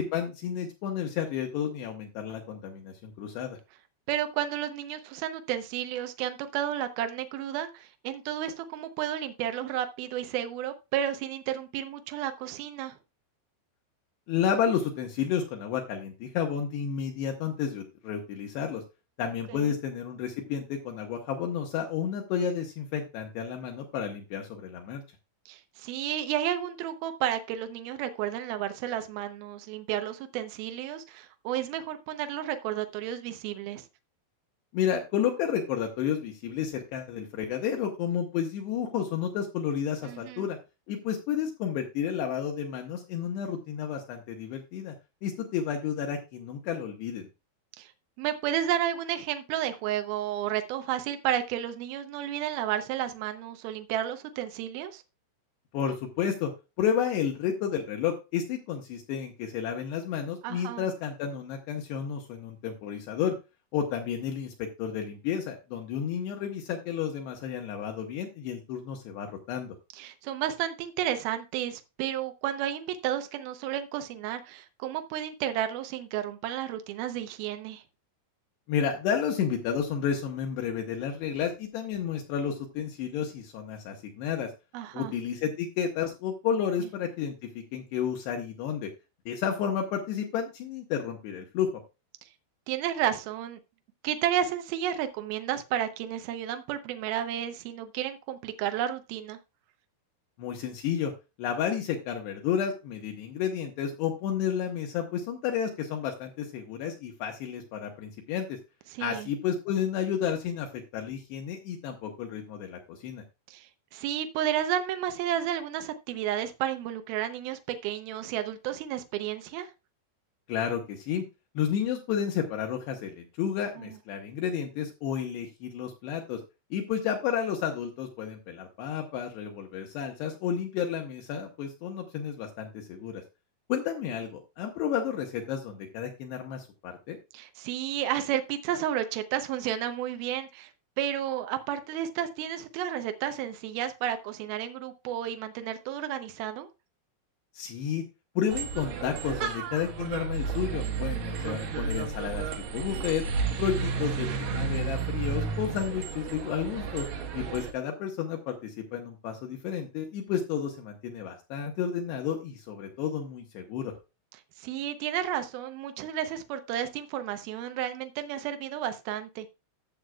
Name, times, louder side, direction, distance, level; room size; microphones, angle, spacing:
voice 1, 0.0-3.6 14.3-18.8 19.2-25.0 34.7-40.6 40.9-44.9 45.2-47.3 55.7-56.5 56.8-63.3 63.7-69.7 78.7-84.5 84.9-87.4 87.7-88.9 89.3-91.7 100.4-101.1 101.4-108.5 109.0-113.2 120.5-121.2 121.6-126.4 126.7-133.2 133.7-137.2 147.6-148.0 148.4-152.5 152.7-153.2 153.6-157.1 157.3-163.9, left 8 dB, 70° left, 2.9 m, -31 dB
voice 2, 4.1-12.9 19.5-19.7 25.5-33.8 40.0-40.4 47.8-47.9 48.2-55.0 60.4-60.9 70.0-77.8 84.7-85.1 92.7-93.6 94.0-99.4 108.9-109.3 113.5-119.7 123.8-124.0 137.3-140.7 141.0-146.7 154.2-154.4 164.6-169.5, right 11 dB, 90° right, 2.1 m, -32 dB
sound 1, 148.5-157.7, right 5 dB, 65° right, 2.4 m, -32 dB
14.0 x 7.2 x 2.3 m
omnidirectional pair, 5.5 m